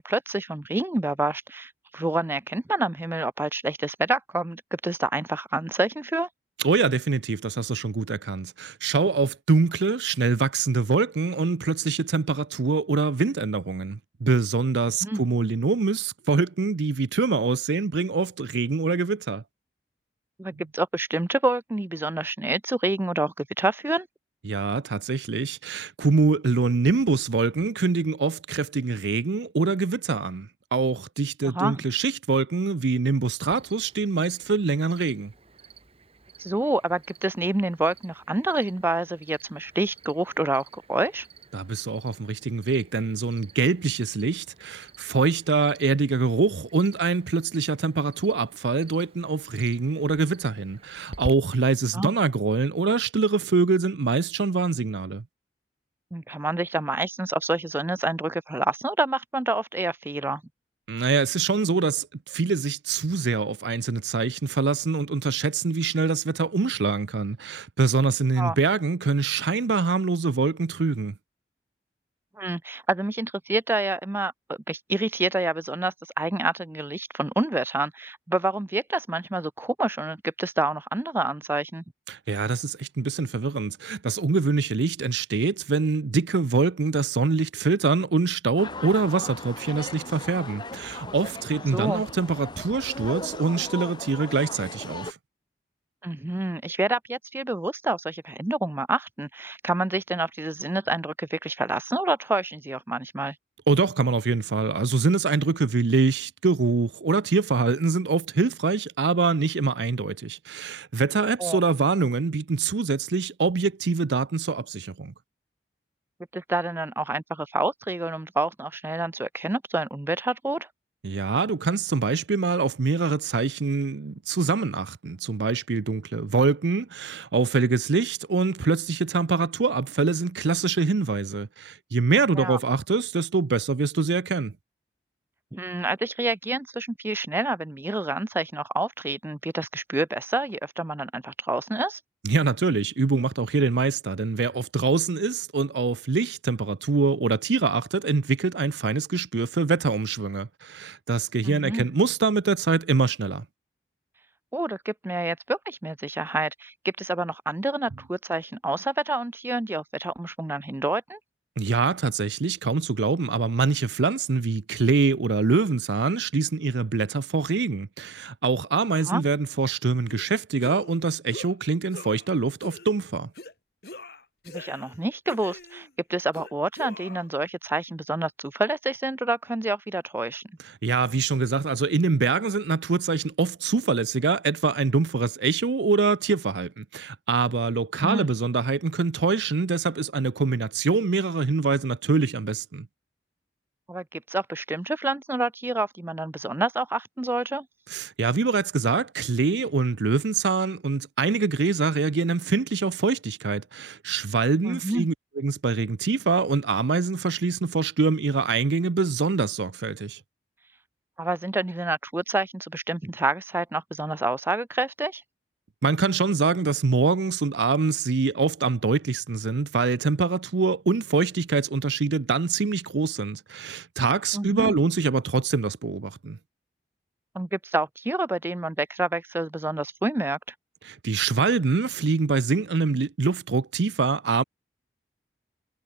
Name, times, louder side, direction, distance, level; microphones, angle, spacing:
voice 1, 0.0-6.3 15.0-15.2 20.4-24.1 31.4-31.8 36.4-41.3 51.9-52.1 56.1-60.4 68.4-68.6 72.4-81.8 91.7-92.0 96.0-103.4 111.4-111.6 116.3-120.7 132.4-132.6 135.5-142.0 151.4-151.9 154.5-161.2 169.1-169.2 174.5-180.4 188.0-188.3 193.9-197.7 204.7-205.1 211.2-215.2 224.3-224.7 227.3-230.5, right 2 dB, 15° right, 0.4 m, -28 dB
voice 2, 6.6-19.4 20.5-20.6 24.4-35.3 41.5-55.2 60.9-71.1 82.1-95.2 103.7-115.1 121.0-134.5 142.2-153.4 161.6-173.3 180.8-192.9 197.9-210.2 215.8-226.4 230.9-234.4, right 4 dB, 80° right, 0.6 m, -24 dB
Cricket, 33.5-51.3, right 1 dB, 35° right, 3.2 m, -47 dB
sound 1, 88.6-95.1, left 2 dB, 25° left, 4.0 m, -37 dB
male pain sound effects, 170.1-170.3 170.6-171.0 171.3-171.5 171.9-172.3 172.6-172.9 173.3-173.5 173.8-175.0 175.3-175.9 176.3-177.3, left 2 dB, 60° left, 5.3 m, -41 dB
head